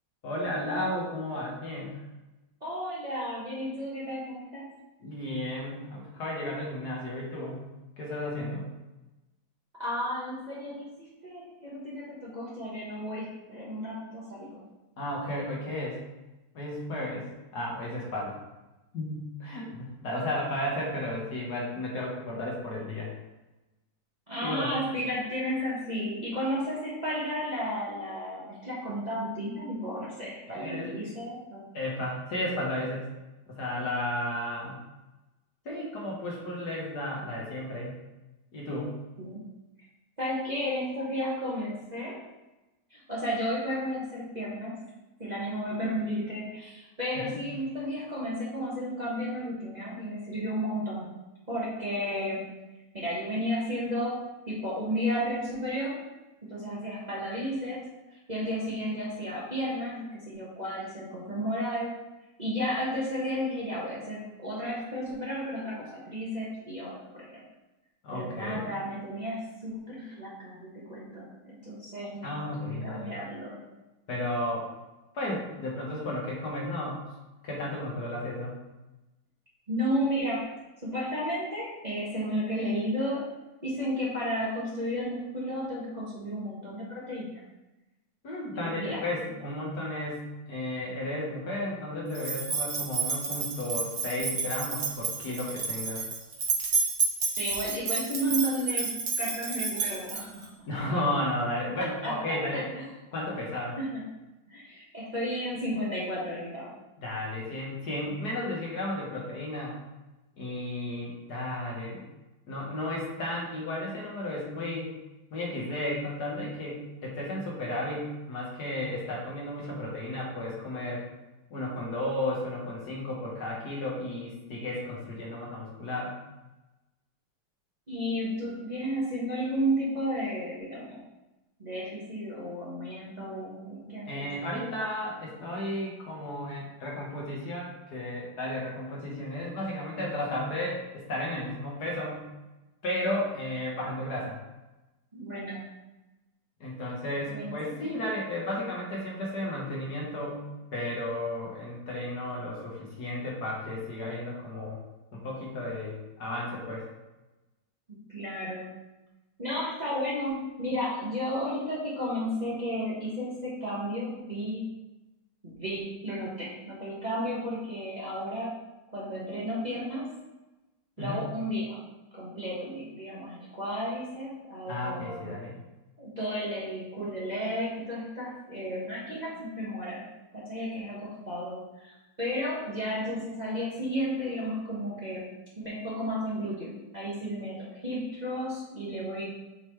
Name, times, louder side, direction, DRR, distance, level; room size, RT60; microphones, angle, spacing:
voice 1, 0.2-2.0 5.0-7.6 8.0-8.6 15.0-16.0 16.5-17.3 17.5-18.4 18.9-23.1 24.4-24.7 30.5-30.9 31.7-33.0 33.5-34.8 35.7-37.9 38.5-38.9 47.2-47.4 68.0-68.7 72.2-73.1 74.1-74.7 75.1-77.1 77.4-78.5 88.2-96.0 100.6-102.7 103.1-103.8 107.0-109.8 110.4-112.1 112.5-114.9 115.3-121.0 121.5-126.2 134.1-142.3 142.8-144.4 146.6-150.5 150.7-154.8 155.1-156.8 171.0-171.2 174.7-175.5, left 1 dB, 55° left, -3 dB, 1.8 m, -33 dB
voice 2, 2.6-4.6 9.8-14.5 24.3-31.6 39.2-39.4 40.2-42.2 42.9-44.8 45.2-51.1 51.5-52.4 52.9-56.0 56.4-57.8 58.1-61.9 62.4-67.4 68.1-73.6 79.7-80.5 80.8-83.3 83.6-87.4 88.5-89.1 97.4-100.5 100.8-101.2 102.0-102.9 103.8-104.0 104.5-106.7 127.9-131.0 131.6-134.3 134.7-134.8 145.1-145.6 147.3-147.9 157.9-158.7 159.4-164.7 165.4-168.5 168.9-170.1 171.0-171.8 172.1-175.3 176.0-180.0 180.3-185.3 185.6-189.2, equal, 25° right, -7 dB, 1.3 m, -33 dB
sound 1, 92.1-100.5, right 4 dB, 40° right, 1.2 m, -30 dB
7.7 x 4.0 x 3.2 m, 1.0 s
omnidirectional pair, 2.1 m